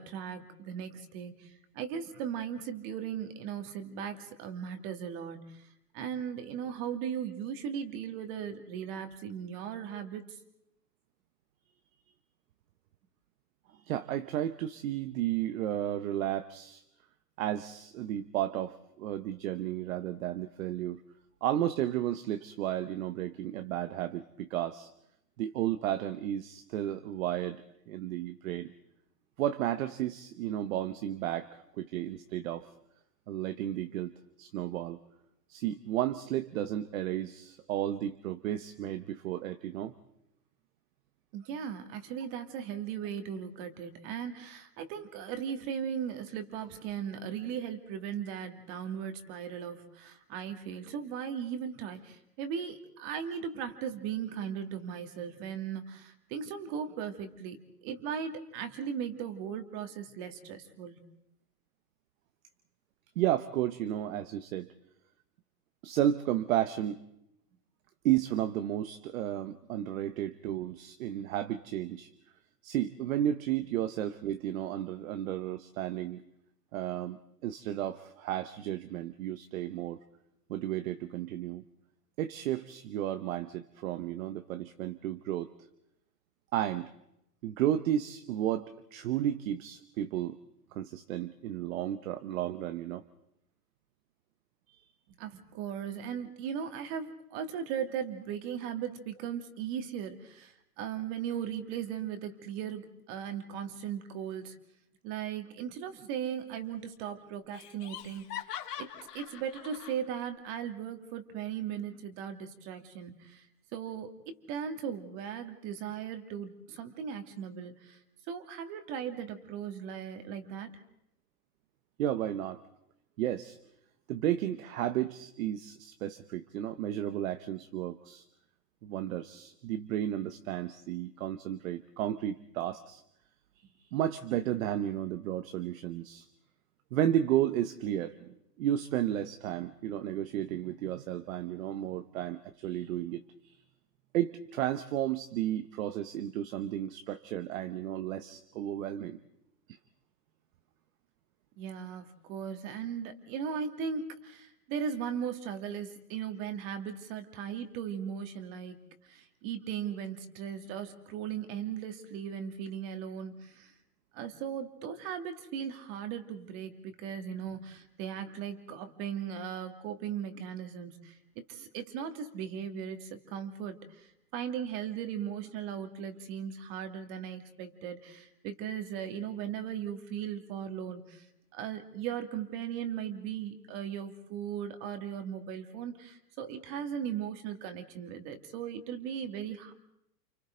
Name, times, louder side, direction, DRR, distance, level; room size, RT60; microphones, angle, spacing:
voice 1, 0.0-5.7 5.9-10.2 41.3-61.0 95.2-104.6 105.0-108.5 108.8-113.4 113.7-118.0 118.3-120.8 151.6-158.8 159.0-163.7 164.1-181.3 181.5-189.7, right 8 dB, 40° right, 7 dB, 2.6 m, -38 dB
voice 2, 13.9-16.8 17.4-21.0 21.4-24.9 25.4-28.7 29.4-32.7 33.3-34.1 34.4-35.0 35.5-39.9 63.2-64.7 65.8-67.0 68.0-72.1 72.6-76.2 76.7-80.0 80.5-81.6 82.2-85.5 86.5-86.9 87.4-90.4 90.7-93.0 94.7-94.8 122.0-122.6 123.2-123.6 124.1-128.2 128.8-133.0 133.9-136.3 136.9-143.5 144.1-149.2 149.7-149.8, right 12 dB, 55° right, 10 dB, 1.1 m, -33 dB
Laughter, 106.2-106.8 107.0-107.1 107.5-110.0, left 10 dB, 70° left, 3.4 m, -43 dB
30.0 x 27.5 x 3.9 m, 0.79 s
hypercardioid pair, 135°, 48 cm